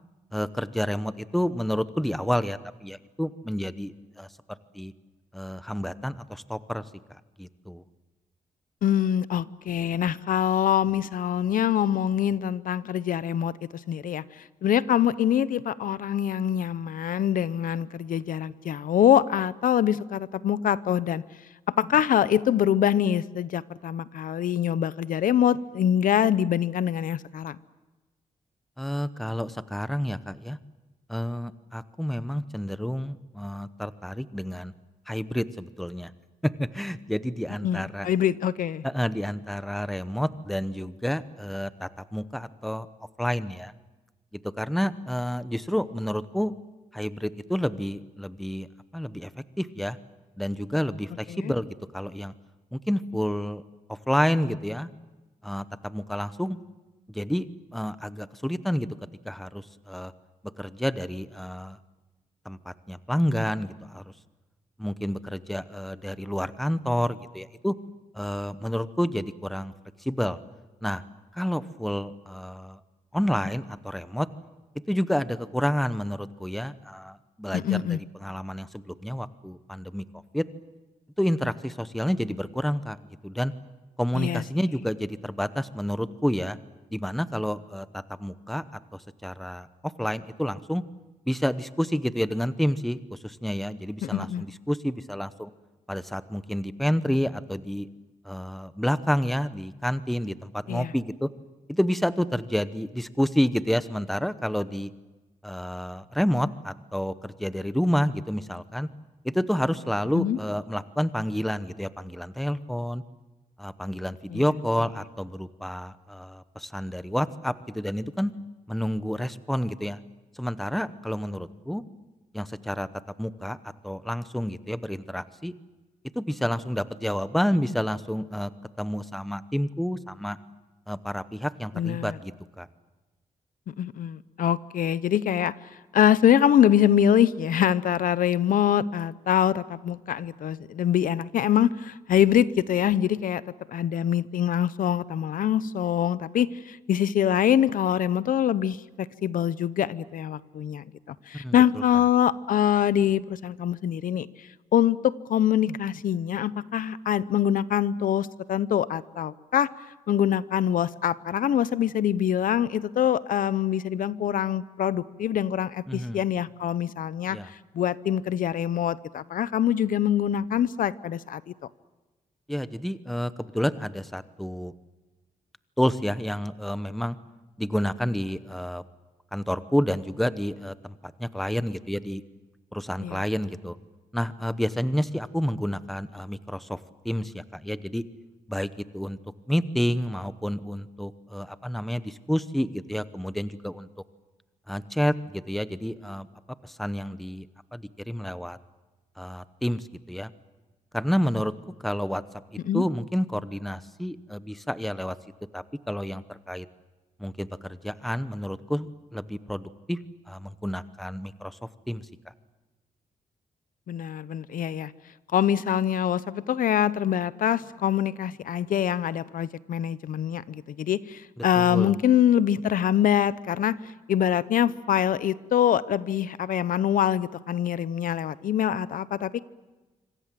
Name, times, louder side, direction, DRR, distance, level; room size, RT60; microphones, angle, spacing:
voice 1, 0.3-4.3 4.7-4.9 5.3-6.8 7.4-7.8 28.8-30.6 31.1-34.7 35.1-36.1 36.4-38.1 38.8-42.9 43.2-43.7 44.4-46.6 46.9-48.7 48.9-49.3 49.6-50.0 50.4-52.3 52.7-53.6 53.9-54.9 55.4-56.6 57.1-57.5 57.7-58.9 59.2-60.1 60.6-61.8 62.4-64.1 64.8-67.8 68.1-69.7 70.0-70.4 70.8-71.0 71.3-72.8 73.1-74.3 74.9-80.4 81.2-83.0 83.2-83.5 84.0-86.6 86.9-90.8 91.3-95.5 95.9-97.9 98.2-101.3 101.7-104.9 105.4-108.9 109.2-113.0 113.6-118.3 118.7-120.0 120.3-121.8 122.3-122.9 123.2-125.5 126.1-128.5 128.8-130.4 130.9-132.7 151.3-151.8 165.9-166.2 167.3-167.5 172.5-174.7 175.8-177.2 177.6-178.8 179.3-182.2 182.7-183.8 184.1-186.8 187.0-188.0 188.5-189.2 189.5-193.9 194.7-196.3 196.6-197.5 197.7-198.6 199.2-200.3 200.9-201.5 201.8-202.2 202.7-205.2 205.5-206.7 207.2-210.0 210.3-211.6 211.9-212.1 221.5-221.9, equal, ahead, 14 dB, 0.8 m, -29 dB
voice 2, 8.8-13.5 13.9-21.2 21.7-27.6 37.6-38.8 51.3-51.5 77.5-78.0 84.1-84.4 94.0-94.5 100.7-100.9 110.1-110.4 114.3-114.4 131.8-132.1 133.7-135.5 135.9-143.4 143.7-150.8 151.3-154.3 154.7-159.7 160.1-171.4 183.0-183.2 202.6-202.8 213.9-214.9 215.3-223.7 224.1-229.4, left 10 dB, 90° left, 18 dB, 0.8 m, -24 dB
26.0 x 25.5 x 7.6 m, 1.1 s
wide cardioid pair, 175°, 14 cm